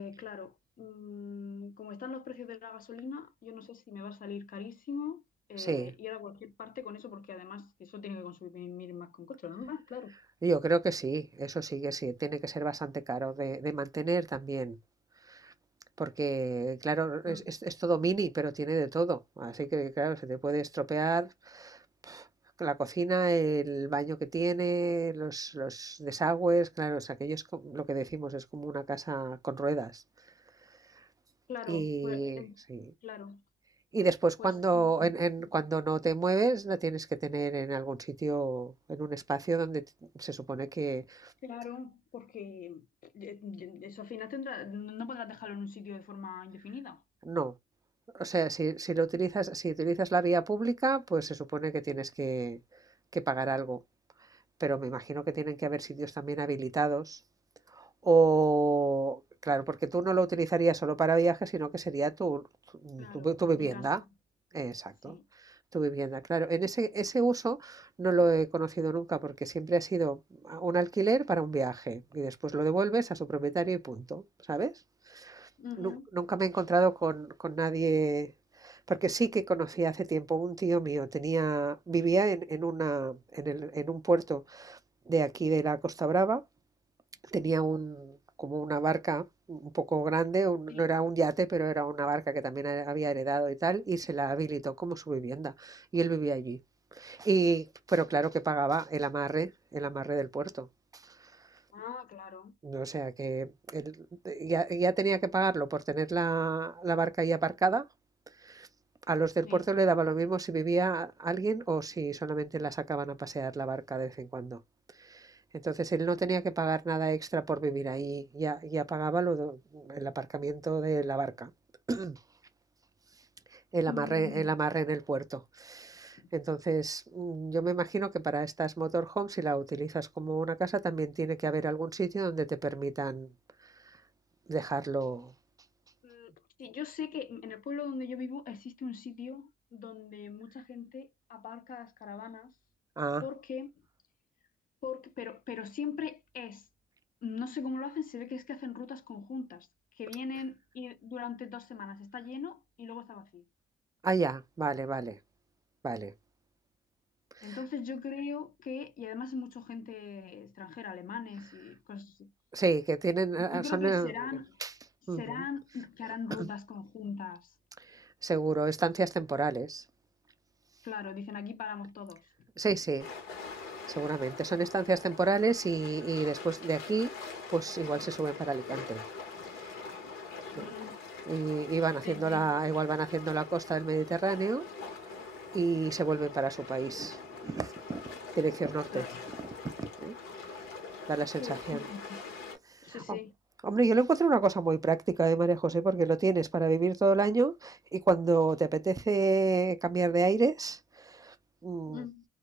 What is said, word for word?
Eh, claro, mm, como están los precios de la gasolina, yo no sé si me va a salir carísimo eh, Sí, ir a cualquier parte con eso, porque además eso tiene que consumir más combustible, ¿no? Más, claro. yo creo que sí, eso sí que sí, tiene que ser bastante caro de, de mantener también, porque claro, es, Mm. es- es todo mini, pero tiene de todo, así que claro, se te puede estropear la cocina, el baño que tiene, los, los desagües, claro, o sea, aquello es co- lo que decimos, es como una casa con ruedas. Claro, pues, Y en- sí. claro, Y después pues cuando, en, mm, en- cuando no te mueves, la tienes que tener en algún sitio, en un espacio donde t- se supone que claro, porque eh, eh, eso al final tendrá, no no podrás dejarlo en un sitio de forma indefinida. no. O sea, si, si lo utilizas, si utilizas la vía pública, pues se supone que tienes que, que pagar algo. Pero me imagino que tienen que haber sitios también habilitados. O, claro, porque tú no lo utilizarías solo para viajes, sino que sería tu, tu, tu- Claro, tu mi vivienda. casa, Exacto, sí. tu vivienda. Claro, en ese, ese uso no lo he conocido nunca porque siempre ha sido un alquiler para un viaje y después lo devuelves a su propietario y punto, ¿sabes? Nu- Ujú. Nunca me he encontrado con, con nadie, porque sí que conocí hace tiempo un tío mío, tenía, vivía en, en una, en el- en un puerto de aquí de la Costa Brava, tenía un, como una barca un poco grande, un- no Sí. era un yate, pero era una barca que también ha- había heredado y tal, y se la habilitó como su vivienda, y él vivía allí. Y, pero claro que pagaba el amarre, el amarre del puerto. Ah, claro. O sea que él ya, ya tenía que pagarlo por tener la, la barca ahí aparcada. A los del puerto Sí. le daba lo mismo si vivía alguien o si solamente la sacaban a pasear la barca de vez en cuando. Entonces él no tenía que pagar nada extra por vivir ahí, ya, ya pagaba lo de- el aparcamiento de la barca, el amarre, el Mm, amarre en el puerto. Entonces mm, yo me imagino que para estas motorhomes, si la utilizas como una casa, también tiene que haber algún sitio donde te permitan dejarlo. mm, sí, yo sé que en el pueblo donde yo vivo existe un sitio donde mucha gente aparca las caravanas Ah, porque, porque pero, pero siempre es, no sé cómo lo hacen, se ve que es que hacen rutas conjuntas, que vienen y durante dos semanas está lleno y luego está vacío. ah, ya, vale, vale, vale. Entonces yo creo que, y además hay mucha gente extranjera, alemanes y cosas así. Sí, que tienen, Yo eh, creo son, que eh, serán, ujú, serán que harán rutas conjuntas. seguro, estancias temporales. Claro, dicen aquí paramos todos. Sí, sí, seguramente. Son estancias temporales y, y después de aquí, pues igual se suben para Alicante. Mm, Y, y van sí, haciendo sí. la, igual van haciendo la costa del Mediterráneo y se vuelven para su país, dirección norte. Claro. ¿Eh? Da la Uf, sensación. sí, Oh, sí. hombre, yo le encuentro una cosa muy práctica de María José, porque lo tienes para vivir todo el año y cuando te apetece cambiar de aires, mm, Mm.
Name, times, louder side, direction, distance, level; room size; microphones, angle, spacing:
voice 1, 0.0-5.2 5.5-10.1 17.3-17.5 31.5-32.5 33.0-33.4 34.4-35.1 35.4-35.5 41.4-47.0 63.0-63.9 65.0-65.2 75.6-76.1 90.7-90.8 101.7-102.5 109.4-109.6 123.9-124.5 136.0-136.3 136.6-142.5 143.2-143.7 144.8-146.6 147.2-149.7 149.9-153.4 157.4-162.3 163.4-164.6 165.1-167.5 170.8-172.3 180.5-181.0 182.0-182.4 188.9-189.2 191.4-192.2 192.8-193.3 201.9-202.2, left 6 dB, 45° left, 0.5 m, -41 dB
voice 2, 5.6-5.9 10.4-14.8 15.3-15.5 16.0-21.8 22.1-22.3 22.6-30.0 31.7-32.4 32.7-32.8 33.9-39.8 40.2-41.3 47.3-47.5 48.1-52.6 53.1-53.8 54.6-57.2 57.8-62.4 62.8-64.0 64.5-65.2 65.4-70.2 70.4-74.7 75.1-75.5 75.8-78.3 78.6-84.8 85.1-86.4 87.3-96.6 96.9-100.7 102.6-107.9 108.4-108.7 109.1-114.6 115.0-115.3 115.6-121.5 121.9-122.2 123.7-133.3 134.5-135.3 143.0-143.2 154.0-155.2 155.8-156.1 157.4-157.5 162.5-164.1 164.6-164.7 165.1-165.4 166.4-166.5 167.9-169.8 172.6-173.1 173.9-179.0 180.6-180.7 181.3-184.6 185.5-187.2 187.4-189.0 189.6-190.1 191.1-191.8 192.9-193.2 193.6-201.3 201.6-202.1, right 4 dB, 20° right, 0.3 m, -30 dB
sound 1, 173.0-192.6, left 4 dB, 85° left, 0.9 m, -44 dB
2.2 x 2.1 x 2.8 m
cardioid pair, 90°, 20 cm